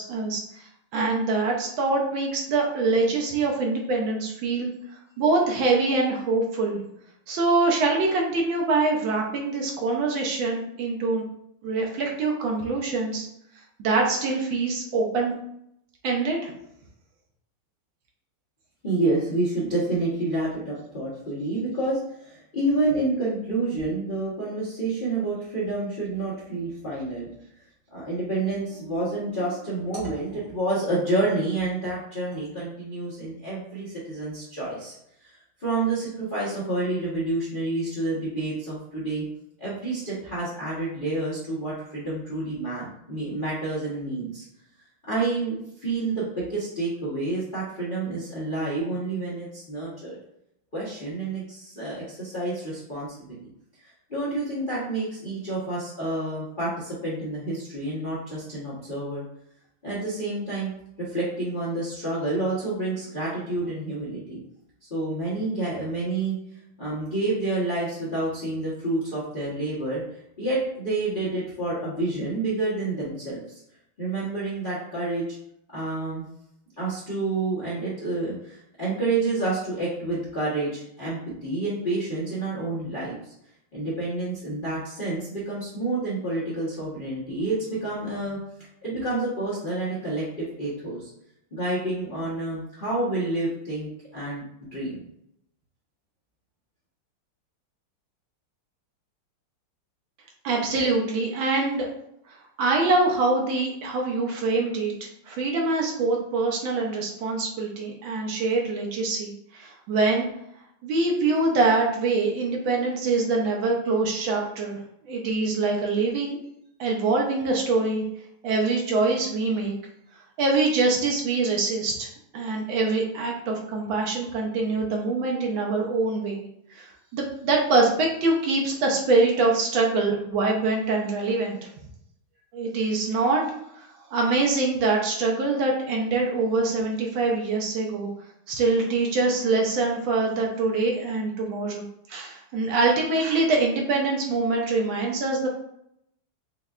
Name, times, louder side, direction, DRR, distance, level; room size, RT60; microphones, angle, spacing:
voice 1, 0.0-4.7 5.2-6.8 7.3-11.2 11.6-13.3 13.8-15.3 16.0-16.5 100.4-101.9 102.6-110.3 110.8-116.4 116.8-118.0 118.4-119.7 120.4-122.1 122.3-126.4 126.7-131.7 132.5-133.4 133.7-138.1 138.5-145.5, right 3 dB, 70° right, 0 dB, 1.3 m, -24 dB
voice 2, 18.8-27.3 27.9-34.9 35.2-39.2 39.6-44.4 45.1-50.2 50.7-53.4 54.1-59.2 59.8-60.7 61.0-64.4 64.9-66.4 66.8-70.0 70.4-73.4 74.0-75.3 75.7-76.2 76.8-83.3 83.7-88.4 88.8-91.1 91.5-94.4 94.7-95.0, right 2 dB, 40° left, -8 dB, 0.7 m, -29 dB
5.4 x 2.3 x 2.3 m, 0.75 s
omnidirectional pair, 2.4 m